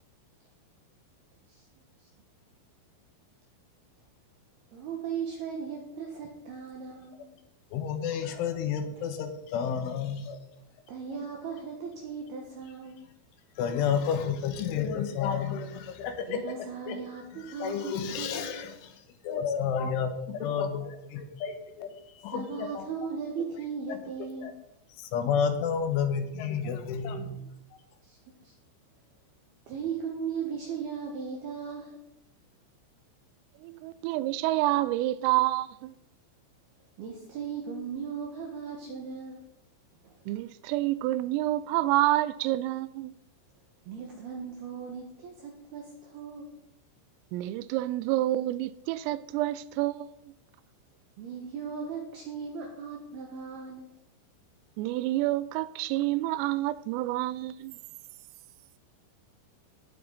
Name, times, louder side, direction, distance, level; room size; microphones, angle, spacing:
voice 1, 4.7-7.3 9.0-9.1 10.9-13.1 16.3-18.6 22.3-24.6 28.0-28.5 29.7-32.0 37.0-39.5 40.0-40.2 43.9-46.6 51.2-53.9, right 6 dB, 70° right, 2.6 m, -37 dB
voice 2, 7.7-10.4 11.1-11.3 13.6-16.4 16.9-17.0 17.3-21.9 22.2-22.9 23.9-24.0 24.4-24.5 25.0-27.5, left 7 dB, 75° left, 3.5 m, -31 dB
voice 3, 33.6-35.9 40.3-43.1 47.3-50.1 54.8-57.8, right 15 dB, 85° right, 3.2 m, -28 dB
18.0 x 7.8 x 4.0 m
omnidirectional pair, 5.8 m